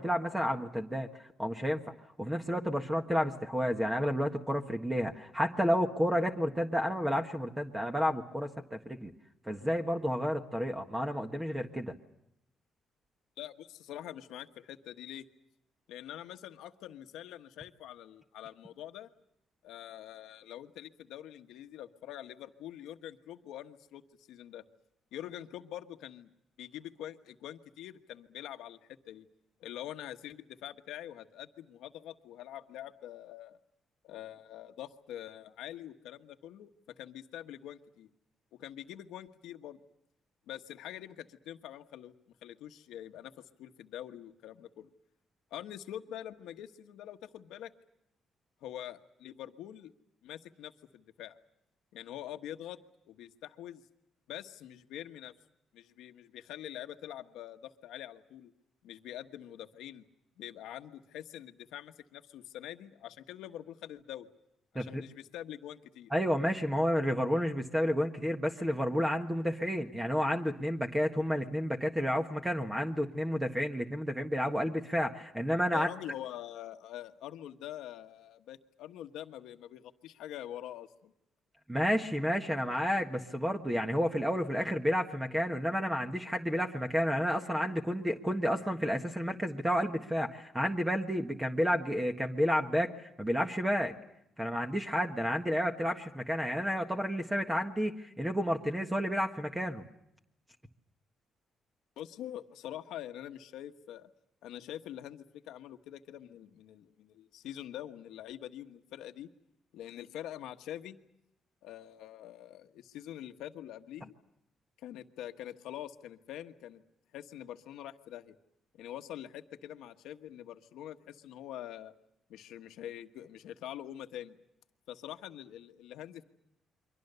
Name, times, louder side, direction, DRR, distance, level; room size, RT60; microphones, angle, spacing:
voice 1, 0.0-1.8 2.2-9.1 9.5-11.9 64.7-65.0 66.1-75.9 81.7-93.9 94.4-99.8, equal, 10° right, 4 dB, 1.6 m, -31 dB
voice 2, 13.4-15.3 15.9-19.1 19.6-24.0 24.3-24.6 25.1-26.3 26.6-29.3 29.6-33.6 34.0-36.7 37.0-38.1 38.5-39.8 40.5-42.1 42.4-43.3 43.6-44.9 45.5-47.7 48.6-49.9 50.2-51.4 51.9-52.8 53.1-53.8 54.3-55.3 55.7-58.5 58.8-60.0 60.4-64.3 64.7-66.1 75.7-81.1 102.0-104.1 104.4-109.3 109.7-111.0 111.6-114.1 114.8-116.8 117.1-118.4 118.7-121.9 122.3-124.4 124.9-126.2, left 12 dB, 90° left, 7 dB, 1.3 m, -45 dB
28.5 x 24.0 x 6.9 m, 0.81 s
cardioid pair, 90°, 0 cm